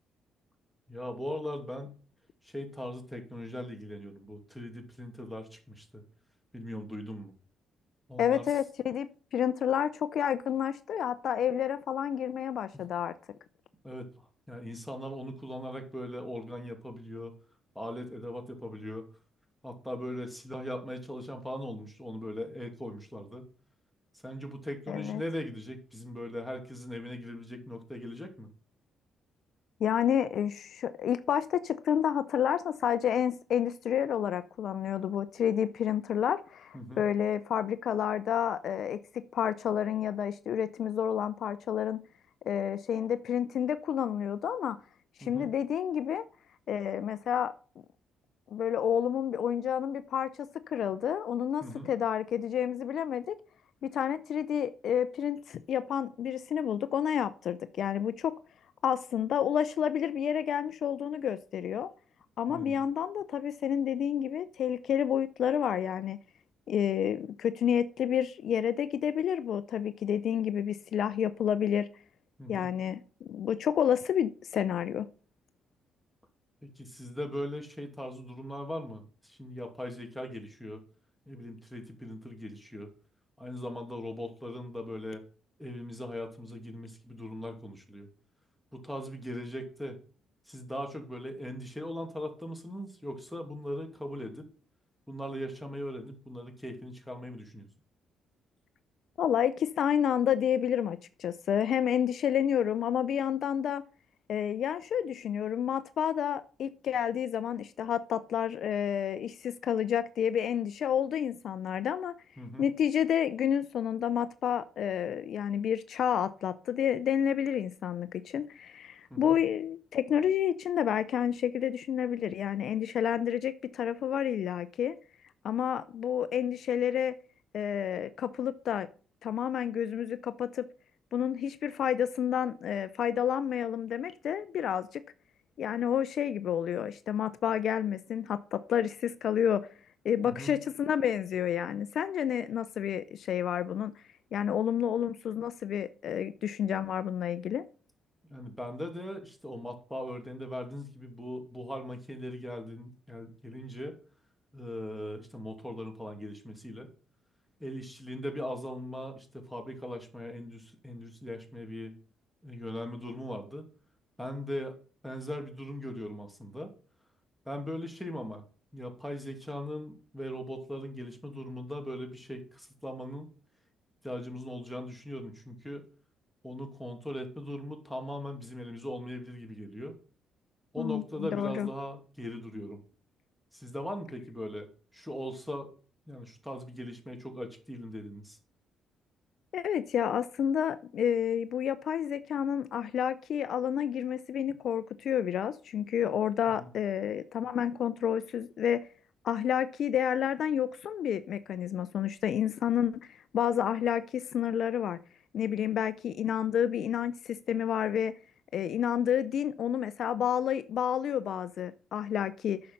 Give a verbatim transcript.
Ya bu aralar ben şey tarzı teknolojilerle ilgileniyorum. Bu üç D printerlar çıkmıştı. Bilmiyorum duydun mu? Onlar Evet evet s- üç D printerlar çok yaygınlaştı ya, hatta evlere falan girmeye başladı artık. evet, yani insanlar onu kullanarak böyle organ yapabiliyor. Alet edevat yapabiliyor. Hatta böyle silah yapmaya çalışan falan olmuştu. Onu böyle el koymuşlardı. Sence bu teknoloji Evet. nereye gidecek? Bizim böyle herkesin evine girebilecek bir noktaya gelecek mi? Yani e, şu, ilk başta çıktığında hatırlarsan sadece en, endüstriyel olarak kullanılıyordu bu üç D printerlar. Hı hı. Böyle fabrikalarda e, eksik parçaların ya da işte üretimi zor olan parçaların e, şeyinde printinde kullanılıyordu ama Hı hı. şimdi dediğin gibi e, mesela böyle oğlumun bir oyuncağının bir parçası kırıldı. Onu Hı nasıl hı. tedarik edeceğimizi bilemedik. Bir tane üç D e, print yapan birisini bulduk, ona yaptırdık. Yani bu çok aslında ulaşılabilir bir yere gelmiş olduğunu gösteriyor. Ama bir Hı. yandan da tabii senin dediğin gibi tehlikeli boyutları var. Yani e, kötü niyetli bir yere de gidebilir bu. Tabii ki dediğin gibi bir silah yapılabilir. Hı hı. Yani bu çok olası bir senaryo. Peki sizde böyle şey tarzı durumlar var mı? Şimdi yapay zeka gelişiyor. Ne bileyim üç D printer gelişiyor. Aynı zamanda robotların da böyle evimize, hayatımıza girmesi gibi durumlar konuşuluyor. Bu tarz bir gelecekte siz daha çok böyle endişeli olan tarafta mısınız? Yoksa bunları kabul edip, bunlarla yaşamayı öğrenip, bunların keyfini çıkarmayı mı düşünüyorsunuz? Vallahi ikisi aynı anda diyebilirim açıkçası. Hem endişeleniyorum ama bir yandan da e, yani şöyle düşünüyorum. Matbaa da ilk geldiği zaman işte hattatlar e, işsiz kalacak diye bir endişe oldu insanlarda ama Hı hı. neticede günün sonunda matbaa e, yani bir çağ atlattı diye denilebilir insanlık için. Hı hı. Bu e, teknoloji için de belki aynı şekilde düşünülebilir. Yani endişelendirecek bir tarafı var illaki. Ama bu endişelere e, kapılıp da tamamen gözümüzü kapatıp bunun hiçbir faydasından e, faydalanmayalım demek de birazcık yani o şey gibi oluyor. İşte matbaa gelmesin, hattatlar işsiz kalıyor. E, Hı bakış hı. açısına benziyor yani. Sence ne nasıl bir şey var bunun? Yani olumlu olumsuz nasıl bir e, düşüncen var bununla ilgili? Yani bende de işte o matbaa örneğinde verdiğiniz gibi bu buhar makineleri geldiğin, gel, gelince e, işte motorların falan gelişmesiyle el işçiliğinde bir azalma, işte fabrikalaşmaya, endüstri, endüstrileşmeye bir e, yönelme durumu vardı. Ben de benzer bir durum görüyorum aslında. Ben böyle şeyim ama yapay zekanın ve robotların gelişme durumunda böyle bir şey kısıtlamanın ihtiyacımızın olacağını düşünüyorum. Çünkü onu kontrol etme durumu tamamen bizim elimizde olmayabilir gibi geliyor. O Hmm, noktada biraz doğru. daha geri duruyorum. Sizde var mı peki böyle şu olsa, yani şu tarz bir gelişmeye çok açık değilim dediniz? Evet ya aslında e, bu yapay zekanın ahlaki alana girmesi beni korkutuyor biraz. Çünkü Hı orada hı. e, tamamen kontrolsüz ve ahlaki değerlerden yoksun bir mekanizma. Sonuçta insanın bazı ahlaki sınırları var. Ne bileyim belki inandığı bir inanç sistemi var ve e, inandığı din onu mesela bağlay bağlıyor bazı ahlaki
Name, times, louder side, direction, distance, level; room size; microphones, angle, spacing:
voice 1, 0.9-2.0 2.4-6.0 6.5-7.3 8.1-8.4 12.7-12.8 13.8-14.1 14.5-17.3 17.7-19.1 19.6-23.5 24.1-28.5 36.7-37.0 45.2-45.5 51.6-51.9 62.5-62.8 72.4-72.7 76.6-80.8 81.3-82.9 83.4-85.2 85.6-88.1 88.7-90.0 90.5-94.5 95.1-97.7 112.4-112.7 119.1-119.4 140.2-140.6 148.3-154.0 154.5-156.9 157.6-161.9 162.4-163.7 164.2-164.8 165.0-166.7 167.4-168.4 168.7-173.3 174.0-175.9 176.4-180.0 180.7-182.8 183.5-185.7 186.1-188.4 196.6-196.7, left 1 dB, ahead, 2.5 m, -40 dB
voice 2, 8.2-13.1 24.9-25.2 29.8-42.0 42.5-44.8 45.2-46.2 46.7-47.5 48.5-53.4 53.8-58.3 58.8-61.9 62.4-66.2 66.7-71.9 72.5-75.1 99.2-103.8 104.3-112.1 112.6-125.0 125.4-127.1 127.5-128.9 129.2-130.7 131.1-135.0 135.6-139.7 140.0-143.9 144.3-147.6 180.8-181.7 189.5-198.8 199.2-205.0 205.3-208.1 208.5-212.6, left 9 dB, 65° left, 0.6 m, -30 dB
9.6 x 6.5 x 5.8 m
cardioid pair, 90°, 0 cm